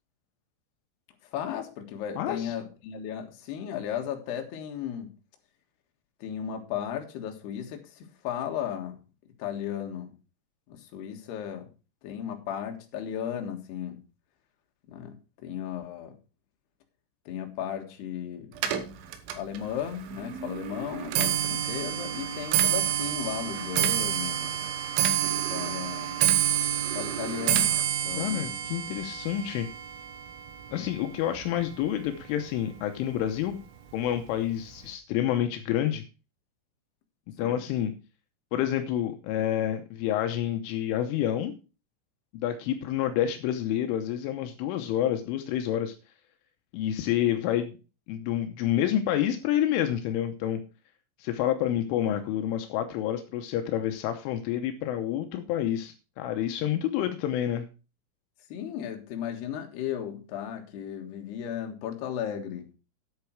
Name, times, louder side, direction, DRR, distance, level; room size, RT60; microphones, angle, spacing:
voice 1, 1.2-5.1 6.2-9.0 9.4-10.1 10.7-11.7 12.0-14.0 14.9-15.2 15.4-16.1 17.3-18.5 19.4-24.5 25.2-26.2 27.0-27.8 28.0-28.6 37.4-37.6 58.5-62.7, left 9 dB, 65° left, 3 dB, 3.3 m, -35 dB
voice 2, 2.2-2.5 28.2-29.7 30.7-33.6 33.9-36.0 37.4-37.9 38.5-41.5 42.3-46.0 46.7-47.8 48.1-50.6 51.2-57.7, left 11 dB, 80° left, 6 dB, 3.3 m, -28 dB
Clock, 18.6-31.9 32.2-32.7 33.5-33.6 33.9-34.3 34.6-34.7, right 11 dB, 85° right, 3.8 m, -28 dB
10.0 x 8.2 x 4.7 m, 0.32 s
omnidirectional pair, 5.8 m